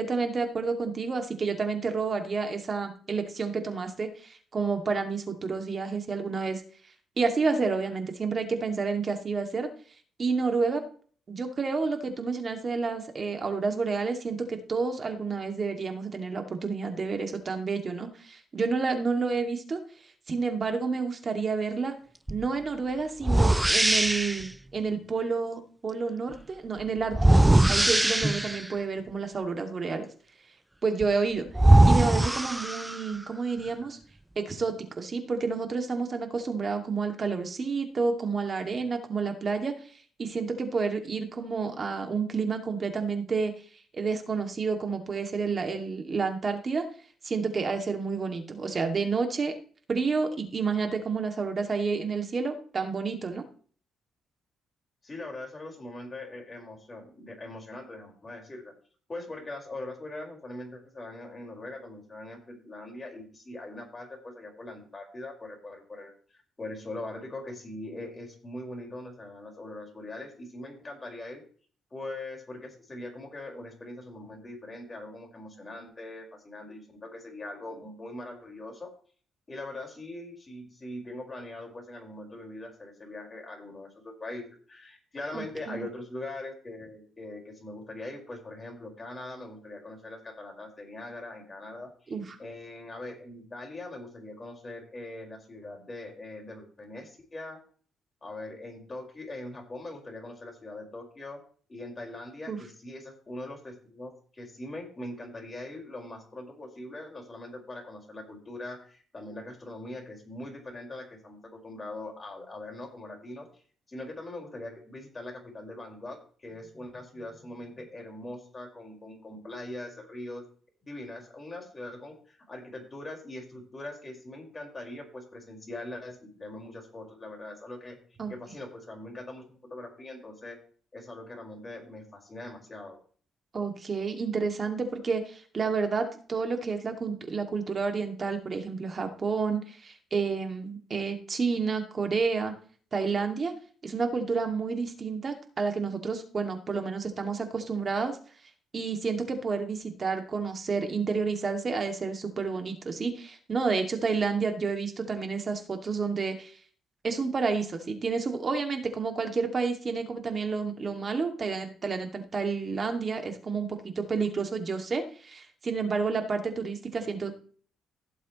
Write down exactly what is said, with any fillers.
Completamente de acuerdo contigo, así que yo también te robaría esa elección que tomaste como para mis futuros viajes si alguna vez. Y así va a ser, obviamente, siempre hay que pensar en que así va a ser. Y Noruega, yo creo lo que tú mencionaste de las eh, auroras boreales, siento que todos alguna vez deberíamos de tener la oportunidad de ver eso tan bello, ¿no? Yo no, la, no lo he visto, sin embargo, me gustaría verla, no en Noruega, sino en el, en el polo, polo norte, no, en el Ártico. Ahí sí es donde uno también puede ver como las auroras boreales. Pues yo he oído. Y me parece como muy, ¿cómo diríamos? Exótico, ¿sí? Porque nosotros estamos tan acostumbrados como al calorcito, como a la arena, como a la playa, y siento que poder ir como a un clima completamente eh, desconocido, como puede ser el- el- la Antártida, siento que ha de ser muy bonito. O sea, de noche frío, y imagínate como las auroras ahí en el cielo, tan bonito, ¿no? Sí, la verdad es algo sumamente eh, emocion- de- emocionante, déjame decirte. Pues porque las auroras boreales no solamente se dan en, en Noruega, también se dan en Finlandia y sí, hay una parte pues allá por la Antártida, por el, por el, por el, por el suelo ártico que sí eh, es muy bonito donde se dan las auroras boreales y sí me encantaría ir, pues porque sería como que una experiencia sumamente diferente, algo como que emocionante, fascinante, yo siento que sería algo muy maravilloso. Y la verdad sí, sí, sí tengo planeado pues en algún momento de mi vida hacer ese viaje a alguno de esos dos países. Claramente hay Ok. otros lugares que, que, que sí me gustaría ir, pues por ejemplo, Canadá, me gustaría conocer las cataratas de Niágara en Canadá. Uf. En, a ver, en Italia me gustaría conocer eh, la ciudad de, eh, de Venecia. A ver, en Tokio, en Japón me gustaría conocer la ciudad de Tokio. Y en Tailandia, que Uf. sí, ese es uno de los destinos que sí me, me encantaría ir lo más pronto posible, no solamente para conocer la cultura, también la gastronomía, que es muy diferente a la que estamos acostumbrados a, a ver, ¿no? Como latinos, sino que también me gustaría visitar la capital de Bangkok, que es una ciudad sumamente hermosa, con, con, con playas, ríos, divinas, una ciudad con arquitecturas y estructuras que sí me encantaría pues presenciarlas y tener muchas fotos, la verdad es algo que, que Ok. fascina, pues a mí me encanta mucho la fotografía, entonces es algo que realmente me fascina demasiado. Ok, interesante porque la verdad todo lo que es la, cultu- la cultura oriental, por ejemplo, Japón, em, eh, China, Corea, Tailandia, es una cultura muy distinta a la que nosotros, bueno, por lo menos estamos acostumbrados y siento que poder visitar, conocer, interiorizarse ha de ser súper bonito, ¿sí? No, de hecho, Tailandia, yo he visto también esas fotos donde es un paraíso, ¿sí? Tiene su, obviamente, como cualquier país, tiene como también lo, lo malo. Tailandia, Tailandia, tam- Tailandia es como un poquito peligroso, yo sé. Sin embargo, la parte turística siento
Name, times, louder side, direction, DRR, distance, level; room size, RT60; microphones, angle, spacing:
voice 1, 0.0-6.6 7.2-9.7 10.2-10.8 11.3-19.8 20.3-21.9 22.3-30.1 30.8-31.5 31.9-34.0 34.4-39.7 40.2-43.5 43.9-46.9 47.2-49.5 49.9-53.4 85.3-85.9 92.1-92.4 102.5-102.6 128.2-128.3 133.5-142.5 142.9-143.5 143.8-148.2 148.7-156.5 157.0-167.4, right 4 dB, 40° right, 5 dB, 2.4 m, -30 dB
sound 1, 22.3-22.5 23.2-24.5 27.1-28.7 31.0-31.1 31.5-33.2, right 1 dB, 10° right, 0.4 m, -20 dB
voice 2, 55.0-58.7 59.1-66.1 66.6-71.4 71.9-78.9 79.5-92.1 92.4-97.6 98.2-101.4 101.7-113.6 113.9-120.4 120.8-128.0 128.3-130.6 130.9-133.0, left 2 dB, 25° left, 1 dB, 5.1 m, -41 dB
16.5 x 7.5 x 3.2 m, 0.43 s
cardioid pair, 90°, 0 cm